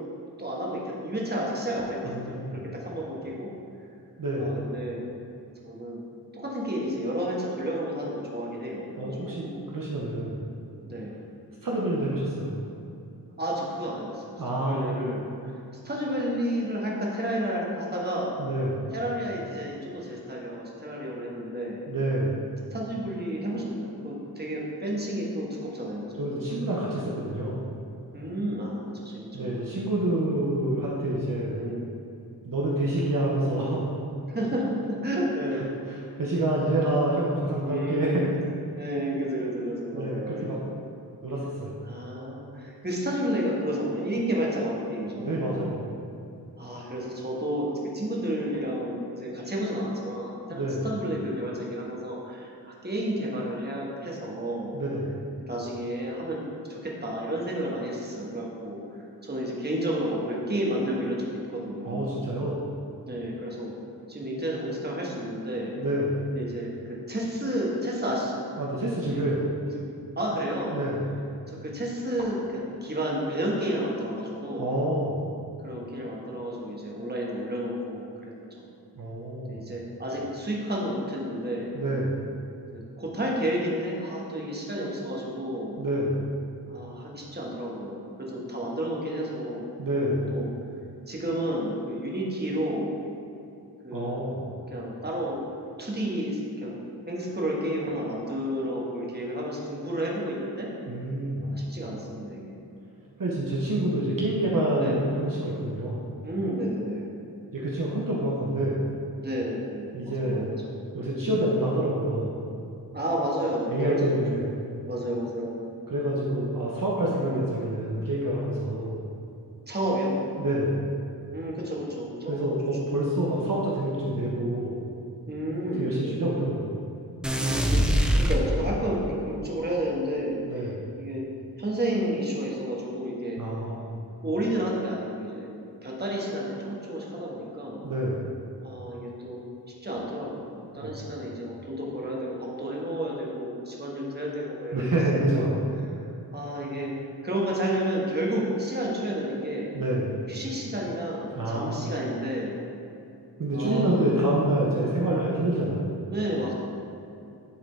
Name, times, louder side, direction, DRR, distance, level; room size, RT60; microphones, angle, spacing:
voice 1, 0.4-3.5 4.4-5.0 5.6-6.0 6.3-9.6 10.8-11.1 13.4-15.2 15.8-18.4 18.9-21.9 22.7-26.2 28.1-29.7 31.5-31.8 34.3-35.7 37.6-38.3 38.7-40.6 41.8-45.7 46.6-47.7 47.9-54.7 55.5-56.4 56.7-58.8 59.2-62.2 63.1-63.7 64.1-65.8 66.3-68.4 68.9-69.0 69.7-69.8 70.1-70.8 71.5-74.7 75.6-78.3 79.5-81.8 82.6-85.8 86.7-89.7 90.0-90.5 91.1-93.0 93.8-94.2 94.7-95.4 95.8-100.7 101.4-102.6 104.8-105.0 106.2-107.1 109.2-111.2 112.9-114.5 114.9-115.7 117.2-117.4 119.3-120.1 121.3-122.6 122.8-122.9 125.3-126.2 127.4-130.7 131.0-131.2 131.6-133.4 134.2-135.5 135.8-137.8 138.6-139.4 139.8-144.9 145.1-145.5 146.3-146.9 147.2-149.7 150.3-152.6 153.5-154.0 156.1-156.5, equal, 25° right, -3 dB, 1.3 m, -31 dB
voice 2, 2.0-2.7 4.2-4.5 9.0-10.4 11.6-12.5 14.4-15.1 18.4-18.9 21.9-22.4 26.2-27.7 29.3-31.6 32.4-33.9 35.9-38.3 39.9-40.6 41.2-41.7 45.2-45.9 50.5-50.9 54.7-55.2 61.8-62.7 65.8-66.2 68.6-69.5 70.7-71.0 74.6-75.3 79.0-79.7 81.7-82.2 85.8-86.2 89.8-90.2 93.9-94.5 100.9-101.6 103.2-106.1 107.5-108.8 109.9-110.6 110.9-112.3 113.7-114.5 115.9-119.0 120.4-120.8 122.3-124.8 125.8-126.8 130.4-130.9 133.4-134.0 137.8-138.3 140.8-140.9 144.7-145.6 149.7-150.2 151.3-151.9 153.4-156.0, right 1 dB, 55° right, -4 dB, 0.9 m, -27 dB
sound 1, 127.2-129.0, equal, ahead, 0.5 m, -23 dB
9.6 x 3.8 x 3.4 m, 2.6 s
wide cardioid pair, 55°, 39 cm